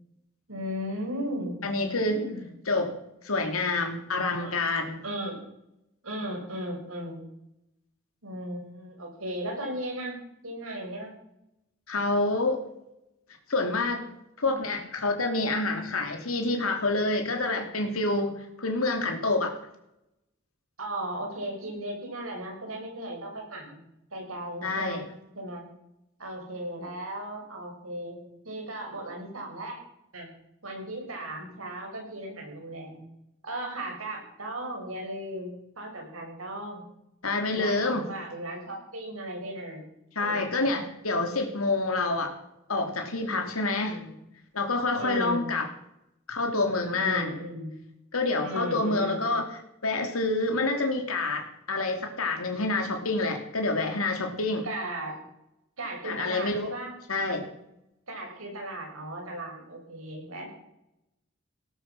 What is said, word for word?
อืมอันนี้คือจบสวยงามอลังการอืมอืมอืมอืมอืมโอเคแล้วตอนเย็นน่ะกินไหนอ่ะเขาส่วนมากพวกเนี้ยเขาจะมีอาหารขายที่ที่พักเขาเลยก็จะแบบเป็นฟิลพื้นเมืองขันโตกอ่ะอ๋อโอเคกินเดที่นั่นแหละนะจะได้ไม่เหนื่อยต้องไปหาไกลๆใช่ใช่ไหมใช่ไหมโอเคแล้วโอเคนี่ก็หมดวันที่สองแล้วอ่ะวันที่สามเช้าก็กินอาหารโรงแรมเออขากลับต้องอย่าลืมข้อสำคัญต้องได้ไม่ลืม มีร้านของฝากมีร้านช้อปปิ้งอะไรด้วยนะใช่ก็เนี่ยเดี๋ยวสิบโมงเราอะออกจากที่พักใช่ไหมอืมเราก็คอื่อยๆล่องกลับมเข้าตัวเมืองน่าอืมนอืมก็เดี๋ยวเข้าอืมตัวอืมเมืองแล้วก็แวะซื้อมันน่าจะมีการ์ดอะไรสักการ์ดหนึ่งให้นาช้อปปิ้งแหละก็เดี๋ยวแวะให้นาช้อปปิ้งกาดกาดคืการ์ดอตอะไรไม่รู้ลาดใช่ป่ะใช่กาดคือตลาดอ๋อตลาดโอเคแวะ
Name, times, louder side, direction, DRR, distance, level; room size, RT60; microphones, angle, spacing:
voice 1, 0.5-2.5 4.4-4.7 5.0-5.4 6.0-7.2 8.2-10.2 10.4-11.1 14.4-14.6 20.8-23.8 24.1-25.0 25.3-25.6 26.2-28.2 28.4-29.8 30.1-30.3 30.6-33.0 33.4-36.9 37.5-39.8 40.2-40.7 43.8-44.1 45.0-45.4 46.9-47.7 48.4-49.2 54.6-55.2 55.8-56.9 58.1-60.5, right 1 dB, 80° right, 1 dB, 6.9 m, -36 dB
voice 2, 1.6-2.2 2.7-2.9 3.2-5.0 11.9-12.6 13.5-14.1 14.4-19.5 24.6-25.0 37.2-38.1 40.1-42.3 42.7-44.0 44.5-45.7 46.3-47.3 48.1-54.6 56.0-56.7 57.1-57.5, left 2 dB, 90° left, 4 dB, 3.0 m, -27 dB
18.0 x 12.5 x 6.1 m, 0.82 s
head